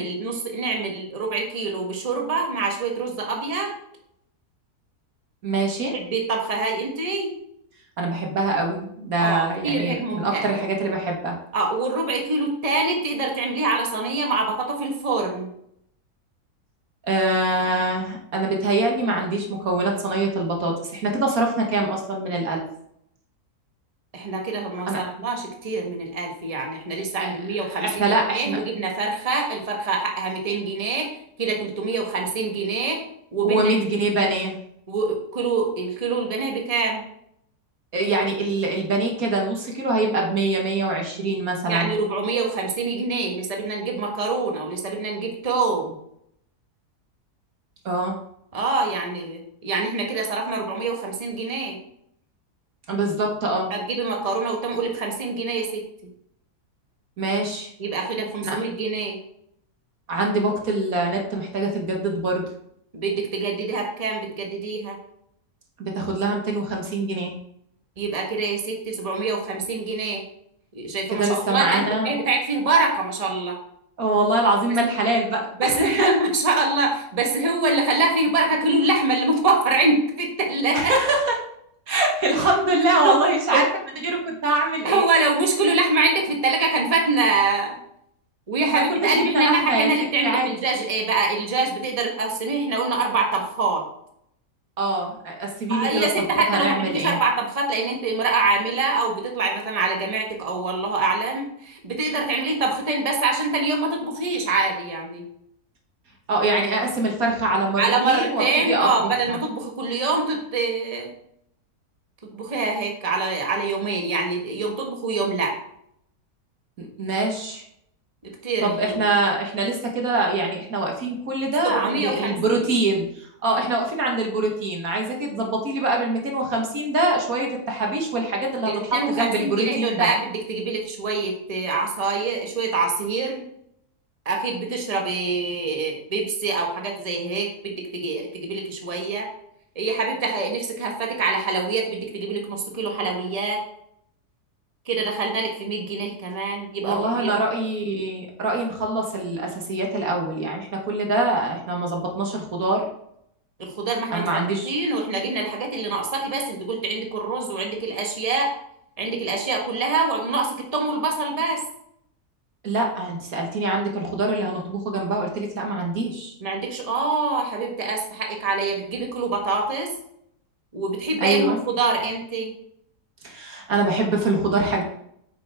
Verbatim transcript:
نص نعمل ربع كيلو بشوربة مع شوية رز أبيض. ماشي. تحبي الطبخة هاي أنتِ؟ أنا باحبها أوي، ده آه كتير هيك يعني من أكتر ممتاز. الحاجات اللي باحبها. آه والربع كيلو التاني بتقدر تعمليها على صينية مع بطاطا في الفرن. آآ أنا بيتهيأ لي ما عنديش مكونات صينية البطاطس، إحنا كده صرفنا كام أصلًا من الألف؟ إحنا كده ما أنا صرفناش كتير من الألف يعني، إحنا لسه عند مية وخمسين إحنا لأ جنيه إحنا وجبنا فرخة، الفرخة حقها ميتين جنيه، كده تلتمية وخمسين جنيه وبدنا ومية جنيه بانيه. وكيلو الكيلو البانيه بكام؟ يعني ال البانيه كده نُص كيلو هيبقى بمية، مية وعشرين يعني مثلًا. ربعمية وخمسين جنيه، لسه بدنا نجيب مكرونة ولسه بدنا نجيب توم. آه. آه يعني يعني إحنا كده صرفنا ربعمية وخمسين جنيه. بالضبط آه. هتجيبي مكرونة وتوم قولي بخمسين جنيه يا ستي. ماشي. يبقى كده بخمسمية لأ. جنيه. عندي باقة النت محتاجة تتجدد برضه. بدِك تجدديها بكام بتجدديها؟ بتاخد لها ميتين وخمسين جنيه. يبقى كده يا ستي سبعمية وخمسين جنيه، شايفة ما كده شاء لسه الله الأكل معانا بتاعِك فيه بركة ما شاء الله. آه والله العظيم بس مال حلال بقى. بس ما شاء الله، بس هو اللي خلاها فيه بركة كيلو اللحمة اللي متوفر عندِك في التلاجة. الحمد لله والله مش عارفة من غيره كنت هاعمل هو إيه. لو مش كيلو لحمة عندِك في التلاجة كان فاتنا. ويا ما حبيبة كناش قلبي جبنا إحنا لحمة حكينا يا اللي ستي بتعملي عادي. بالدجاج إيه بقى، الدجاج بتقدري تقسّميه إحنا قُلنا أربع طبخات. آه، قسّمي لي آه كده يا ستي الطبخات حتى لو ما هنعمل عملتيش أربع إيه. طبخات لإن أنتِ امرأة عاملة أو بتطلعي مثلًا على جامعتِك أو والله أعلم، بتقدري تعملي طبختين بس عشان تاني يوم ما تطبخيش عادي يعني. آه، يعني أقسّم الفرخة على على مرتين وابتدي مرتين آه، بدل ما أطبخ. تطبخي كل يوم تت تطبخيها هيك على على يومين، يعني يوم تطبخي ويوم لأ. م ماشي. كتير طب حلو. إحنا إحنا لسه كده يعني إحنا واقفين كل ده عند سبعمية وخمسين. البروتين، آه إحنا واقفين عند البروتين، عايزاكِ تضبّطي لي بقى بالميتين وخمسين ده شوية التحابيش والحاجات اللي هتتحط جنب ال250 جنيه دول البروتين بقى ده. بدِك تجيبي لِك شوية عصاير شوية عصير، أكيد بتشربي بيبسي أو حاجات زي هيك بدِك تجي تجيبي لِك شوية، يا حبيبتي ح نِفسِك هفّتِك على حلويات بدِك تجيبي لِك نُص كيلو حلويات. كده دخلنا لِك في مية جنيه كمان يبقى والله أنا أربعمية. رأيي رأيي نخلّص الأساسيات الأول، يعني إحنا كل ده إحنا ما ضبّطناش الخضار. الخضار ما إحنا أنا ما عنديش مضبّطين وإحنا جبنا الحاجات اللي ناقصاكِ بس، أنتِ قُلتِ عندِك الرز وعندِك الأشياء، عندِك الأشياء كلّها وناقصِك التوم والبصل بس. لأ، أنتِ سألتيني عندِك الخضار اللي هنطبخه جنبها قُلت لِك لأ ما عنديش. ما عندكش آه حبيبتي آسفة حقِّك عليّا، بتجيبي كيلو بطاطس وبتحبي إيه من أيوه. الخضار أنتِ؟ أنا باحب في الخضار حاج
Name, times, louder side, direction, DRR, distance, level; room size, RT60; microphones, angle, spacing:
voice 1, 0.0-3.7 5.9-7.3 9.2-10.6 11.5-15.5 24.1-27.9 28.3-31.1 31.4-33.0 33.3-33.7 34.9-37.0 41.7-46.0 48.5-51.8 53.7-55.8 57.8-59.2 62.9-65.0 68.0-70.2 70.7-73.6 75.6-80.9 83.0-83.2 83.5-83.6 84.8-87.8 88.5-93.8 95.7-105.2 107.8-111.1 112.3-115.6 118.4-119.0 121.6-122.6 123.5-123.7 128.6-133.4 134.2-139.3 139.7-143.6 144.9-147.3 153.6-158.5 159.0-161.6 166.4-169.9 170.7-172.5, right 3 dB, 25° right, 1 dB, 1.4 m, -25 dB
voice 2, 5.4-5.9 8.0-11.4 17.0-22.6 24.9-25.0 27.2-27.3 27.6-28.6 33.4-34.6 37.9-42.0 47.8-48.2 52.9-53.7 57.2-57.7 58.4-58.6 60.1-62.4 65.8-67.3 71.1-72.1 74.0-76.1 80.7-81.4 81.9-83.7 84.0-85.0 88.7-89.9 90.2-90.5 94.8-96.1 96.5-97.2 106.3-109.4 116.8-117.6 118.6-130.1 146.8-152.8 154.1-154.7 162.6-166.3 171.2-171.6 173.2-174.8, right 2 dB, 60° right, 1 dB, 1.8 m, -24 dB
8.7 x 7.0 x 3.5 m, 0.72 s
omnidirectional pair, 1.7 m